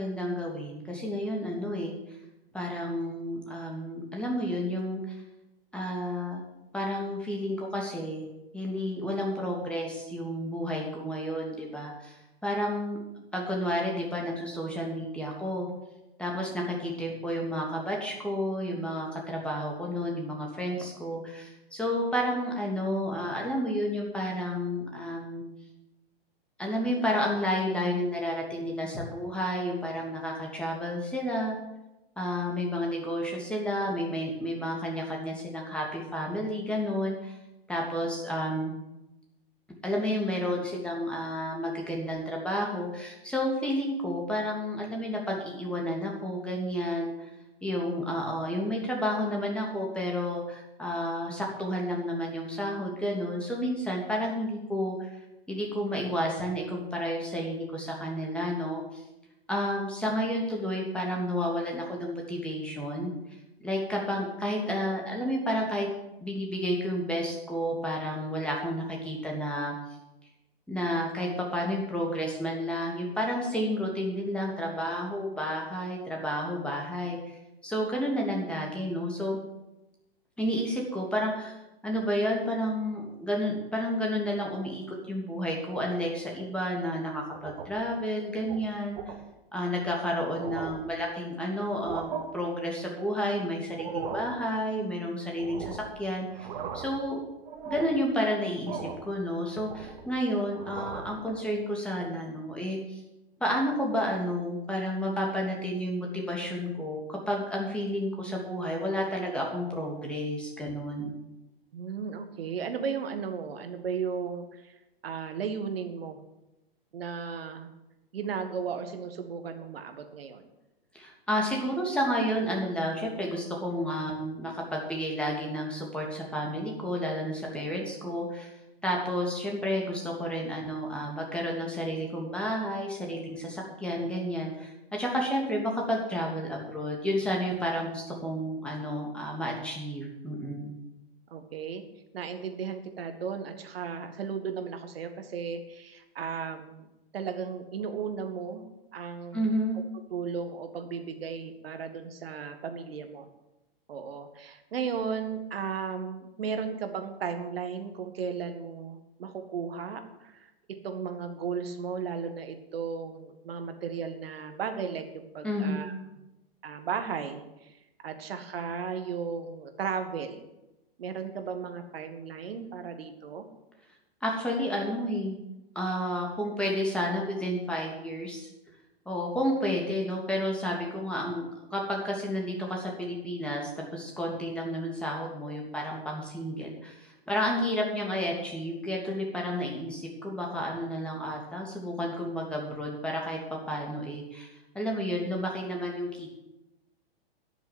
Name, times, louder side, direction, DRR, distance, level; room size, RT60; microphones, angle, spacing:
voice 1, 0.0-1.9 2.5-5.2 5.7-6.4 6.7-8.3 8.5-12.2 12.4-13.0 13.3-15.7 16.2-25.4 26.6-31.6 32.2-37.4 37.7-38.7 39.8-47.3 47.6-55.2 55.5-59.0 59.5-63.1 63.6-65.9 66.2-69.7 70.7-79.4 80.4-81.5 81.8-89.0 89.5-96.5 96.7-97.2 97.6-103.0 103.4-111.1 120.9-128.5 128.8-140.8 149.3-149.8 165.4-165.9 174.2-175.4 175.7-178.5 179.0-193.4 193.7-194.5 194.7-196.3, equal, 5° left, -1 dB, 2.9 m, -31 dB
sound 1, 87.3-87.9 88.4-88.6 89.0-89.2 89.8-89.9 90.2-90.9 91.7-92.2 93.6-94.3 95.4-95.9 96.3-97.0 97.5-98.0 98.7-99.1 99.5-100.1 100.5-101.2, right 7 dB, 55° right, 2.1 m, -38 dB
voice 2, 111.7-114.7 115.0-116.2 116.9-117.7 118.1-120.5 141.3-141.8 142.1-146.9 147.1-149.5 150.1-153.3 153.9-160.5 160.8-166.0 166.6-167.8 168.0-170.5 171.0-173.5, right 6 dB, 70° right, 8 dB, 1.9 m, -35 dB
11.0 x 7.2 x 9.3 m, 0.96 s
hypercardioid pair, 125°, 30 cm